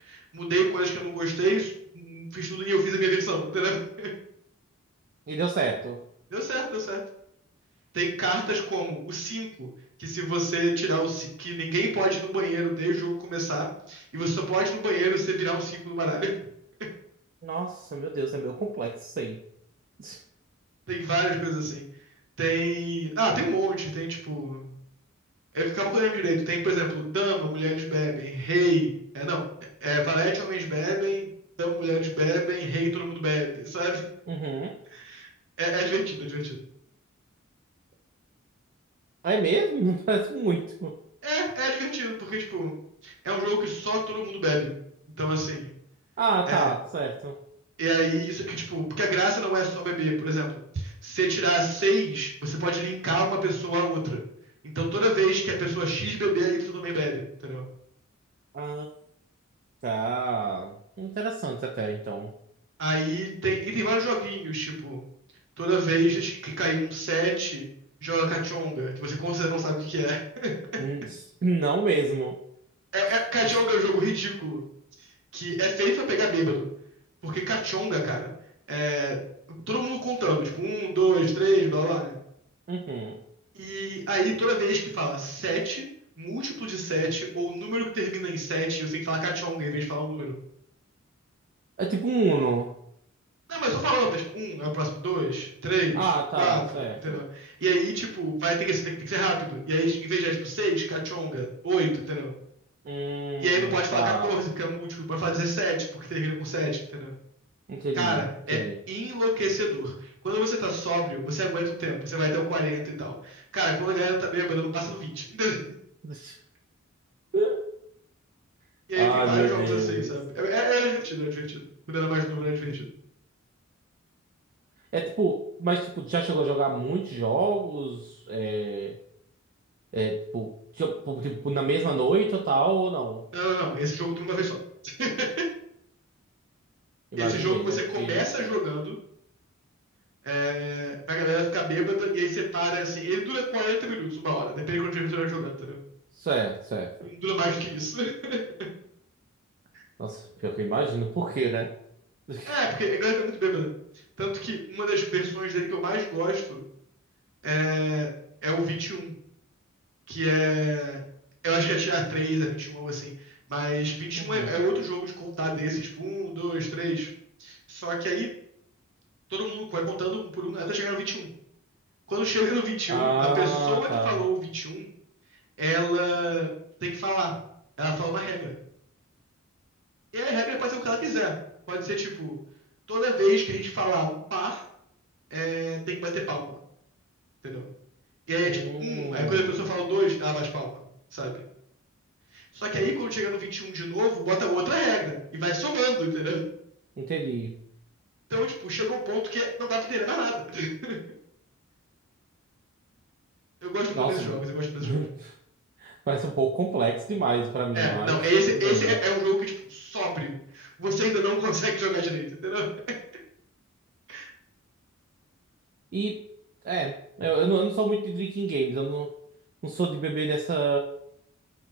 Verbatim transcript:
Mudei coisas que eu não gostei, fiz tudo e eu fiz a minha versão, entendeu? E deu certo. Deu certo, deu certo. Tem cartas como o cinco, que se você tirar o cinco, que ninguém pode ir no banheiro desde o jogo começar, e você só pode ir no banheiro se você virar um cinco no baralho. Nossa, meu Deus, é meio complexo isso aí. Tem várias coisas assim. Tem... Ah, tem um monte, tem tipo... Eu ficava falando direito. Tem, por exemplo, dama, mulheres bebem, rei... É, não, é valete, homens bebem, dama, mulheres bebem, rei, todo mundo bebe, sabe? Uhum. É, é divertido, é divertido. Ah, é mesmo? Parece muito. É, é divertido, porque, tipo, é um jogo que só todo mundo bebe. Então, assim... Ah, tá, é, certo. E aí, isso aqui, tipo... Porque a graça não é só beber, por exemplo. Se você tirar seis, você pode linkar uma pessoa a outra. Então, toda vez que a pessoa X beber, aí tu também bebe, entendeu? Ah, tá. Interessante até, então. Aí, tem, e tem vários joguinhos, tipo... Toda vez que cair um sete... Joga Cachonga, que você com certeza não sabe o que é. Não mesmo. É, é, Cachonga é um jogo ridículo, que é feito pra pegar bêbado. Porque Cachonga, cara, é todo mundo contando, tipo, um, dois, três, blá blá. Uhum. E aí toda vez que fala sete, múltiplo de sete, ou número que termina em sete, você tem que falar Cachonga em vez de falar um número. É tipo um Uno. Não, mas eu tô falando, tipo, um, é o próximo, dois, três, ah, tá, quatro, é. Entendeu? E aí, tipo, vai ter que, tem que ser rápido. E aí, em vez de, tipo, seis, Cachonga, oito, entendeu? Hum, e aí não pode tá. falar quatorze, porque é múltiplo, pode falar dezessete, porque termina com sete, entendeu? Entendi, cara, entendi. É enlouquecedor. Quando você tá sóbrio, você aguenta o tempo, você vai até o quarenta e tal. Cara, quando a galera tá bêbada, não passa no vinte. E aí ah, tem vários jogos assim, sabe? É, é, é divertido, é divertido. Quando era mais novo, é divertido. É tipo, mas tipo, já chegou a jogar muitos jogos? É, é tipo, tipo, tipo, na mesma noite ou tal, ou não? Não, não, não. Esse jogo tem uma vez só. Esse jogo você começa jogando, é, pra galera ficar bêbada, e aí você para assim, ele dura quarenta minutos, uma hora, depende de quando você estiver jogando, entendeu? Certo, certo. Não dura mais do que isso. Nossa, pior que eu imagino por quê, né? É, porque a galera fica muito bêbada. Tanto que uma das versões dele que eu mais gosto é, é o vinte e um. Que é... Eu acho que é tirar três, é vinte e um, assim. Mas vinte e um é, é outro jogo de contar desses, tipo um, dois, três. Só que aí todo mundo vai contando um por um até chegar no vinte e um. Quando chega no vinte e um, ah, a pessoa tá. que falou o vinte e um, ela tem que falar. Ela fala uma regra. E a regra pode ser o que ela quiser. Pode ser tipo, toda vez que a gente falar um par, é, tem que bater palma. Entendeu? E aí é tipo, um, aí quando a pessoa fala dois, ela bate palma, sabe? Só que aí quando chega no vinte e um de novo, bota outra regra. E vai somando, entendeu? Entendi. Então, tipo, chegou um ponto que não dá pra entender mais nada. Eu gosto muito desses jogos, eu gosto desses jogos. Parece um pouco complexo demais pra mim. É, não, esse, esse é, é um jogo que, tipo, sóbrio. Você ainda não consegue jogar direito, entendeu? E, é, eu não, eu não sou muito de drinking games, eu não, não sou de beber nessa,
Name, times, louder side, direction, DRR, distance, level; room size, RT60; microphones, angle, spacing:
voice 1, 0.1-4.1 6.3-7.0 7.9-9.7 10.0-16.3 16.8-16.9 20.9-21.8 22.4-24.7 25.5-29.4 29.8-31.3 31.6-34.1 34.9-35.3 35.6-36.6 41.2-42.7 43.0-44.7 45.2-45.7 46.5-46.7 47.8-54.2 54.7-57.6 62.8-65.0 65.6-67.7 68.0-70.8 72.9-74.6 75.3-76.7 77.2-78.3 78.7-79.2 79.7-82.2 83.5-85.9 86.2-90.3 93.5-96.6 97.0-102.3 103.4-107.1 107.9-108.6 108.9-115.7 118.9-121.6 121.9-122.9 133.3-134.6 135.0-135.3 137.2-139.0 140.2-145.8 147.0-148.7 152.4-153.7 154.2-156.6 157.4-158.1 158.4-159.1 160.1-161.0 161.4-163.1 163.5-167.1 167.4-168.3 169.3-171.3 172.1-174.9 175.6-176.5 176.8-177.3 177.8-178.5 180.1-181.3 181.7-182.4 182.9-184.6 185.3-186.5 187.4-187.7 188.3-190.8 191.1-191.3 192.3-196.5 198.3-201.0 203.6-205.0 207.7-212.7 214.1-214.3, right 1 dB, 65° right, 0 dB, 1.0 m, -27 dB
voice 2, 5.3-6.0 17.4-19.4 20.0-20.2 34.3-34.8 39.2-40.9 46.2-47.4 58.5-58.9 59.8-62.3 70.8-72.4 73.1-73.6 82.7-83.2 91.8-92.7 95.9-97.2 102.9-104.3 107.7-108.3 108.5-108.8 116.0-116.4 117.3-117.6 119.0-120.1 124.9-129.0 129.9-133.3 137.1-138.3 146.2-147.1 150.0-151.7 152.3-152.6 164.2-164.6 172.9-174.2 188.5-189.6 197.0-197.6 203.9-204.3 204.8-205.3 205.8-208.9 215.9-216.2 216.6-219.1 219.6-220.8, right 4 dB, 45° right, 2 dB, 0.3 m, -28 dB
4.4 x 2.3 x 3.9 m, 0.71 s
head